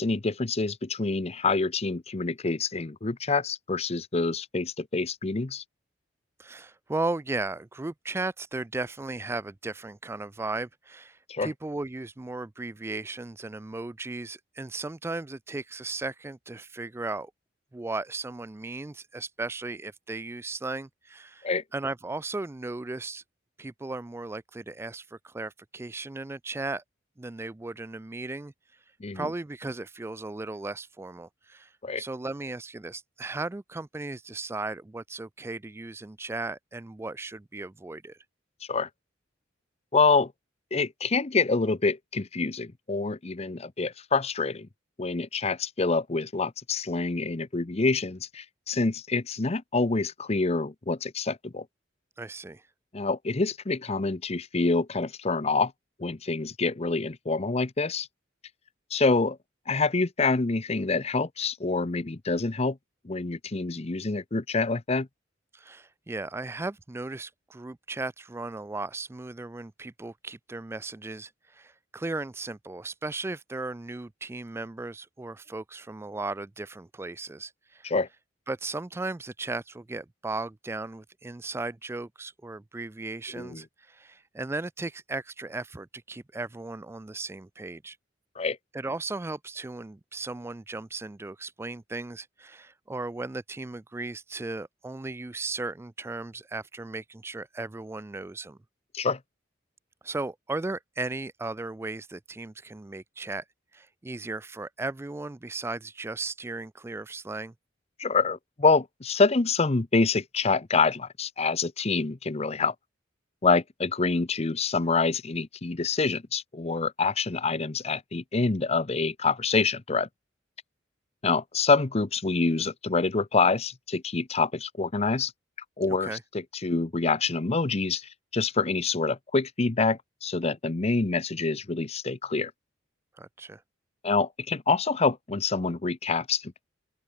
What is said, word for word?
any differences between how your team communicates in group chats versus those face-to-face meetings? Well, yeah, group chats, they definitely have a different kind of vibe. Sure. People will use more abbreviations and emojis, and sometimes it takes a second to figure out what someone means, especially if they use slang. Right. And I've also noticed people are more likely to ask for clarification in a chat than they would in a meeting, Hmm. probably because it feels a little less formal. Right. So let me ask you this. How do companies decide what's okay to use in chat and what should be avoided? Sure. Well, it can get a little bit confusing or even a bit frustrating when chats fill up with lots of slang and abbreviations, since it's not always clear what's acceptable. I see. Now, it is pretty common to feel kind of thrown off when things get really informal like this. So, have you found anything that helps or maybe doesn't help when your team's using a group chat like that? Yeah, I have noticed group chats run a lot smoother when people keep their messages clear and simple, especially if there are new team members or folks from a lot of different places. Sure. But sometimes the chats will get bogged down with inside jokes or abbreviations, Mm, and then it takes extra effort to keep everyone on the same page. right. It also helps too when someone jumps in to explain things or when the team agrees to only use certain terms after making sure everyone knows them. Sure. So, are there any other ways that teams can make chat easier for everyone besides just steering clear of slang? Sure. Well, setting some basic chat guidelines as a team can really help, like agreeing to summarize any key decisions or action items at the end of a conversation thread. Now, some groups will use threaded replies to keep topics organized or Okay, stick to reaction emojis just for any sort of quick feedback so that the main messages really stay clear. gotcha. Now, it can also help when someone recaps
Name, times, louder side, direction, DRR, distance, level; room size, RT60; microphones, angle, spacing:
voice 1, 0.0-5.6 11.3-11.5 21.4-21.6 29.0-29.3 31.8-32.0 38.7-38.9 39.9-40.3 40.7-44.7 45.0-51.7 52.9-55.7 56.0-58.1 58.9-59.4 59.7-62.8 63.0-65.1 77.8-78.1 83.3-83.6 88.4-88.6 98.9-99.2 108.0-112.7 113.4-120.1 121.2-125.3 125.8-132.5 134.0-136.6, left 4 dB, 35° left, 0.7 m, -26 dB
voice 2, 6.4-17.3 17.7-23.2 23.6-26.8 27.2-28.5 29.1-38.2 52.2-52.7 65.5-77.9 78.5-88.0 88.7-98.6 100.0-103.4 103.7-107.5 126.0-126.2 133.2-133.6, right 3 dB, 15° right, 0.3 m, -36 dB
open air
head